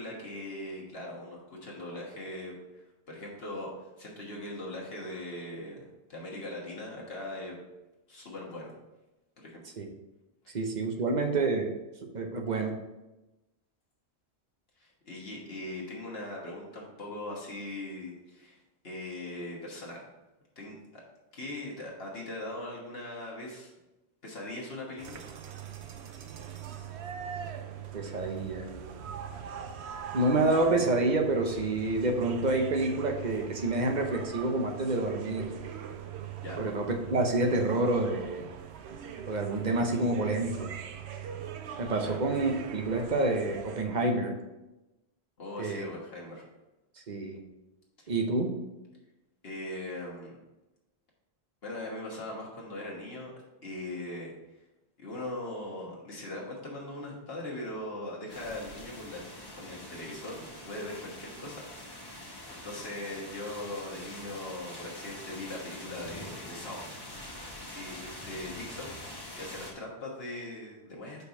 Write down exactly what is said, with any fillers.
La que, claro, uno escucha el doblaje, por ejemplo, siento yo que el doblaje de, de América Latina acá es súper bueno, por ejemplo. Sí, sí, sí, usualmente es, es bueno. Y, y tengo una pregunta un poco así eh, personal. Ten- ¿Qué te- a ti te ha dado alguna vez pesadillas una película? Pesadilla. No me ha dado pesadilla, pero sí de pronto hay películas que, que sí me dejan reflexivo como antes de dormir. Ya. Sobre todo películas así de terror o de, o de algún tema así como polémico. Me pasó con la película esta de Oppenheimer. Oh, sí, Eh, Oppenheimer. sí. ¿Y tú? Eh, bueno, a mí me pasaba más cuando era niño y, y uno ni se da cuenta cuando uno es padre, pero deja al niño con, la- con el televisor, puede ver cualquier cosa. Entonces yo de niño por accidente vi la película de, de Saw, y de Jigsaw, que hace las trampas de, de muerte.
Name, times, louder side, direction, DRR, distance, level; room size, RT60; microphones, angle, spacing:
voice 1, 0.0-3.7 4.0-7.6 8.1-8.7 9.4-9.6 14.8-18.6 18.8-20.0 20.6-21.0 21.3-23.7 24.2-25.2 25.8-26.0 36.4-36.6 42.0-42.2 45.4-46.4 48.0-48.1 49.4-50.4 51.6-53.3 53.6-54.3 55.0-59.2 59.5-62.1 62.6-66.8 67.6-68.9 69.3-71.3, left 1 dB, 65° left, -3 dB, 1.5 m, -40 dB
voice 2, 10.5-11.7 12.1-12.7 27.9-29.0 30.1-35.5 36.6-36.8 37.1-38.4 39.3-40.7 41.8-44.3 45.6-45.9 47.1-47.4 48.1-48.5, right 2 dB, 45° right, 3 dB, 0.8 m, -28 dB
sound 1, 25.0-43.8, right 8 dB, 80° right, 0.9 m, -41 dB
sound 2, 58.3-69.7, left 1 dB, 20° left, 1.0 m, -44 dB
5.3 x 4.3 x 5.2 m, 1.0 s
omnidirectional pair, 1.1 m